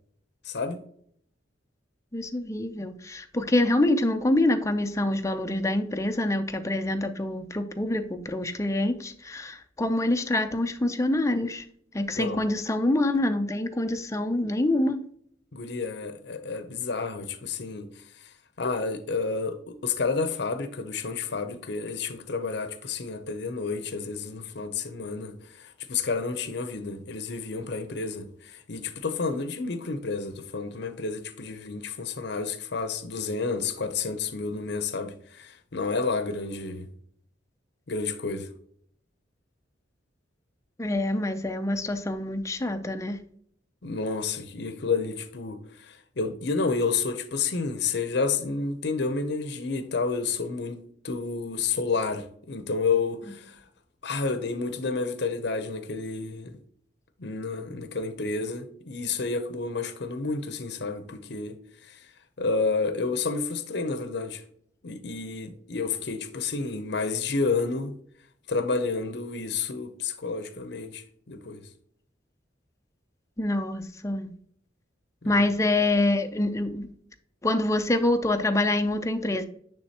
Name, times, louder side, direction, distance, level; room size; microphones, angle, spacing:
voice 1, 0.4-0.8 12.1-12.4 15.5-17.9 18.6-36.9 37.9-38.5 43.8-53.6 54.0-56.6 57.2-61.6 61.8-62.0 62.4-64.4 64.8-67.9 68.5-71.6 75.2-75.3, left 4 dB, 60° left, 0.7 m, -30 dB
voice 2, 2.1-11.7 11.9-15.0 40.8-43.2 73.4-74.3 75.2-76.9 77.4-79.4, left 1 dB, 15° left, 0.5 m, -26 dB
9.6 x 3.5 x 2.8 m
head